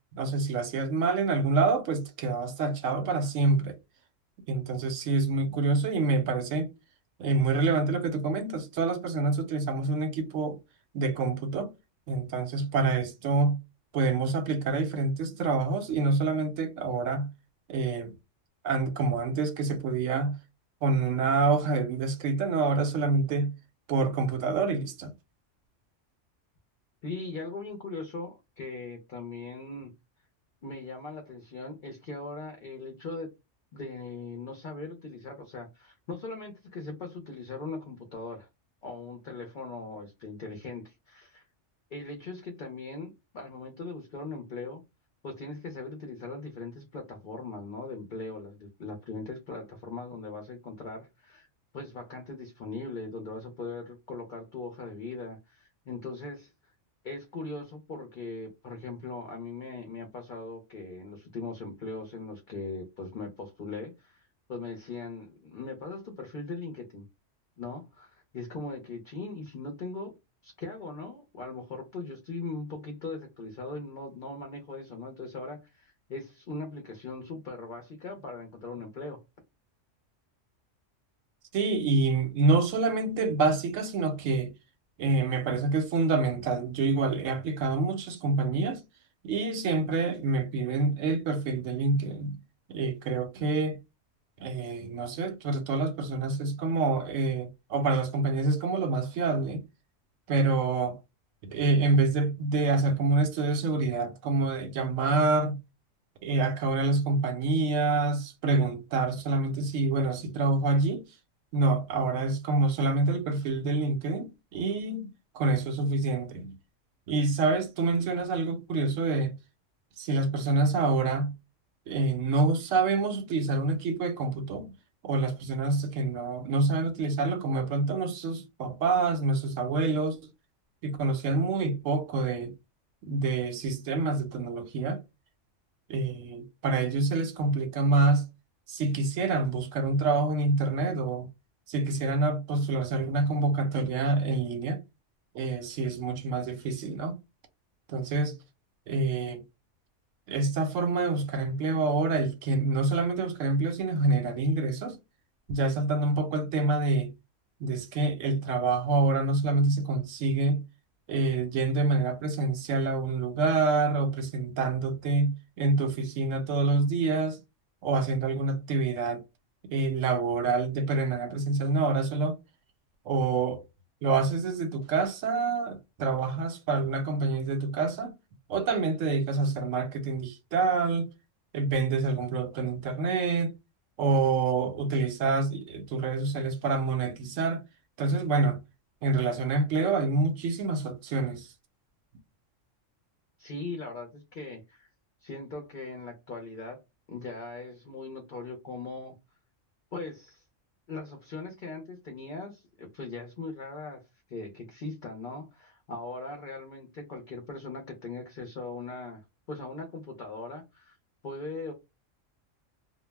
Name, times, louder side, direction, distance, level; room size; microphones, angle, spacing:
voice 1, 0.1-3.8 4.5-6.7 7.2-10.6 10.9-11.7 12.1-13.6 13.9-17.3 17.7-18.1 18.6-20.4 20.8-23.5 23.9-25.1 81.5-84.5 85.0-88.8 89.2-92.4 92.7-93.8 94.4-99.6 100.3-101.0 101.4-105.6 106.2-111.0 111.5-116.6 117.1-119.3 120.0-121.3 121.9-124.7 125.0-130.2 130.8-132.5 133.0-135.0 135.9-138.2 138.7-141.3 141.7-144.8 145.3-147.2 147.9-148.3 148.9-149.4 150.3-155.0 155.5-157.1 157.6-160.6 161.1-167.4 167.8-169.2 169.7-172.4 173.1-173.6 174.0-178.1 178.5-181.1 181.5-183.5 184.0-187.6 188.0-188.6 189.0-191.5, right 3 dB, 85° right, 1.0 m, -27 dB
voice 2, 27.0-29.9 30.6-33.3 33.7-38.5 38.8-41.4 41.9-44.8 45.2-51.5 51.7-56.5 57.0-67.0 67.6-70.1 70.4-79.2 193.4-194.9 195.2-196.8 197.1-199.1 199.9-200.4 200.9-204.0 204.3-209.2 209.5-211.0 211.2-211.7, left 3 dB, 55° left, 0.6 m, -40 dB
2.2 x 2.0 x 3.2 m
omnidirectional pair, 1.3 m